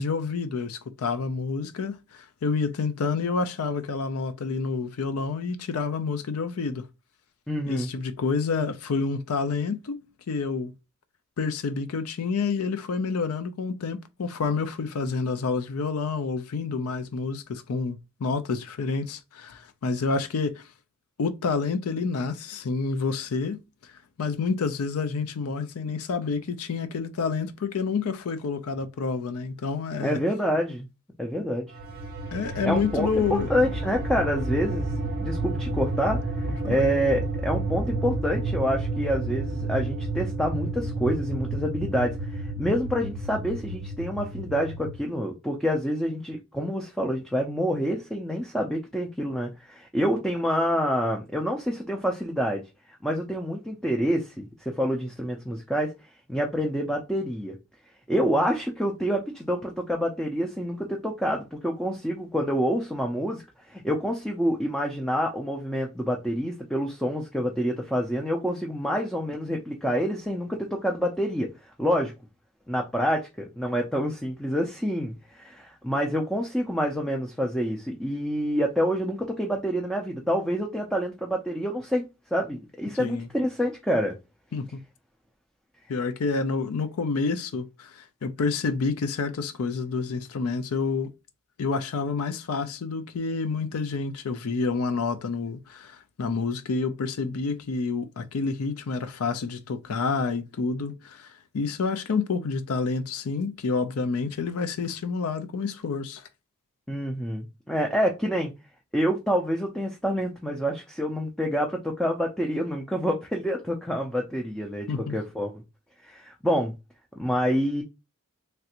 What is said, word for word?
de ouvido, eu escutava a música, eu ia tentando e eu achava aquela nota ali no violão e tirava a música de ouvido. Esse Uhum. tipo de coisa foi um talento que eu percebi que eu tinha e ele foi melhorando com o tempo, conforme eu fui fazendo as aulas de violão, ouvindo mais músicas com notas diferentes. Mas eu acho que o talento ele nasce sim em você, mas muitas vezes a gente morre sem nem saber que tinha aquele talento porque nunca foi colocado à prova, né? Então É é, verdade, é verdade. é, é É um muito ponto do. importante, né, cara? Às vezes, desculpe te cortar, é, é um ponto importante. Eu acho que às vezes a gente testar muitas coisas e muitas habilidades, mesmo pra gente saber se a gente tem uma afinidade com aquilo, porque às vezes a gente, como você falou, a gente vai morrer sem nem saber que tem aquilo, né? Eu tenho uma, eu não sei se eu tenho facilidade, mas eu tenho muito interesse, você falou de instrumentos musicais, em aprender bateria. Eu acho que eu tenho aptidão para tocar bateria sem nunca ter tocado, porque eu consigo, quando eu ouço uma música, eu consigo imaginar o movimento do baterista pelos sons que a bateria está fazendo, e eu consigo mais ou menos replicar ele sem nunca ter tocado bateria. Lógico, na prática não é tão simples assim, mas eu consigo mais ou menos fazer isso. E até hoje eu nunca toquei bateria na minha vida. Talvez eu tenha talento para bateria, eu não sei, sabe? Isso é muito Sim. interessante, cara. Pior que é, no, no começo eu percebi que certas coisas dos instrumentos eu, eu achava mais fácil do que muita gente. Eu via uma nota no, na música e eu percebia que o, aquele ritmo era fácil de tocar e tudo. Isso eu acho que é um pouco de talento, sim, que obviamente ele vai ser estimulado com esforço. Uhum. É, é que nem eu, talvez eu tenha esse talento, mas eu acho que se eu não pegar para tocar uma bateria, eu nunca vou aprender a tocar uma bateria, né? De qualquer forma. Bom, mas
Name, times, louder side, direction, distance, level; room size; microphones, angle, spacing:
voice 1, 0.0-6.9 7.6-10.7 11.4-20.7 21.2-23.9 24.2-30.2 32.3-33.5 36.5-36.8 83.0-83.3 84.5-84.8 85.9-91.1 91.6-106.2 114.9-115.2, left 4 dB, 70° left, 0.4 m, -29 dB
voice 2, 7.5-7.9 30.0-30.9 31.2-31.6 32.6-34.9 35.2-52.7 53.0-55.9 56.3-57.6 58.1-63.4 63.7-71.5 71.8-72.1 72.7-84.2 106.9-108.5 108.9-115.6 116.1-116.7 117.2-117.8, equal, ahead, 0.4 m, -27 dB
sound 1, 31.7-45.0, right 2 dB, 45° right, 0.7 m, -31 dB
3.2 x 2.5 x 2.8 m
head